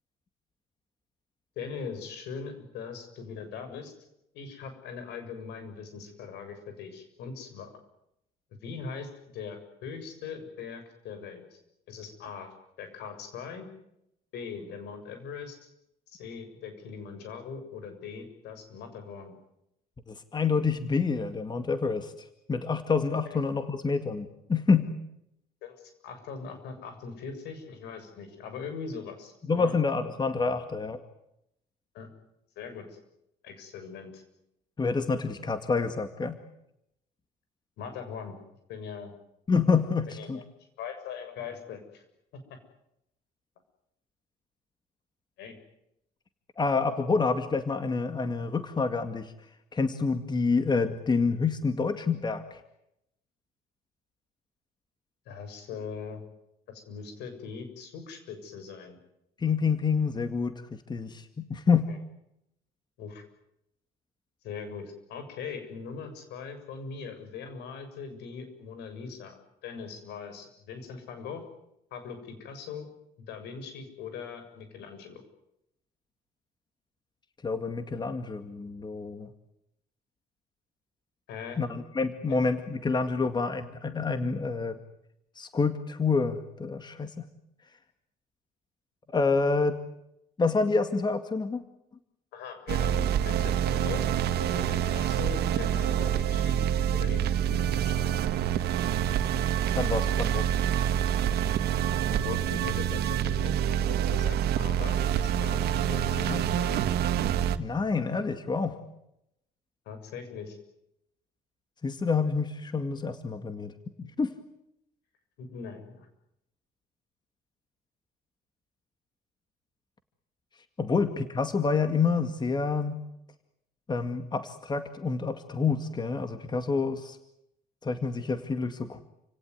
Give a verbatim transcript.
Dennis, schön, dass du wieder da bist. Ich habe eine Allgemeinwissensfrage für dich. Und zwar, wie heißt der höchste Berg der Welt? Ist es A, der K zwei, B, der Mount Everest, C, der Kilimanjaro oder D, das Matterhorn? Das ist eindeutig B, der Mount Everest, mit achttausendachthundert noch was Metern. Sind es achttausendachthundertachtundvierzig? Ich weiß es nicht, aber irgendwie sowas. Sowas in der Art, das waren drei Achter, ja. Ja, sehr gut. Exzellent. Du hättest natürlich K zwei gesagt, gell? Matterhorn. Ich bin ja, bin ja Stimmt. Schweizer im Geiste. Hey. Äh, apropos, da habe ich gleich mal eine, eine Rückfrage an dich. Kennst du die, äh, den höchsten deutschen Berg? Das, äh, das müsste die Zugspitze sein. Ping, ping, ping, sehr gut, richtig. Okay. Uff, sehr gut. Okay, Nummer zwei von mir. Wer malte die Mona Lisa? Dennis, war es Vincent van Gogh, Pablo Picasso, Da Vinci oder Michelangelo? Ich glaube Michelangelo. Äh, Nein, Moment, Moment, Michelangelo war ein, ein, ein äh, Skulptur. Äh, Scheiße. Äh, was waren die ersten zwei Optionen nochmal? aha, genau. Vincent van Gogh, Pablo Picasso, Da Vinci oder Michelangelo? Dann war es Van Gogh. Van Gogh wurde das richtig. Aber es ist falsch. Nein, ehrlich, wow. Tatsächlich. Siehst du, da habe ich mich schon das erste Mal blamiert. Nein. Obwohl, Picasso war ja immer sehr ähm, abstrakt und abstrus, gell? Also Picassos zeichnen sich ja viel durch so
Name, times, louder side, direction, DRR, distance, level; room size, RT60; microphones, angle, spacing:
voice 1, 1.6-3.9 4.3-7.7 8.6-11.6 11.9-13.7 14.3-15.6 16.1-19.3 23.2-23.4 25.6-29.7 31.9-32.1 32.6-33.0 33.4-34.2 37.8-38.4 38.7-39.1 40.2-40.4 40.8-42.0 42.5-42.6 45.4-45.6 55.3-56.2 56.7-59.0 61.9-62.0 63.0-63.2 64.4-71.4 71.9-72.9 73.3-75.2 81.3-81.6 92.3-94.1 94.4-96.6 96.9-98.0 102.1-107.2 109.9-110.6 115.4-116.1, left 6 dB, 80° left, 8 dB, 7.0 m, -41 dB
voice 2, 20.1-24.9 29.5-31.0 34.8-36.4 39.5-40.4 46.6-49.3 49.7-52.6 59.4-61.9 77.4-79.3 81.6-84.8 85.4-87.3 89.1-89.8 90.4-91.6 99.7-100.6 106.3-106.4 107.6-108.8 111.8-113.7 114.0-114.3 120.8-123.0 123.9-127.2 127.8-129.0, left 4 dB, 25° left, 8 dB, 2.1 m, -28 dB
sound 1, 92.7-107.6, right 10 dB, 70° right, 1.7 m, -27 dB
29.5 x 17.5 x 9.6 m, 0.82 s
cardioid pair, 110°, 17 cm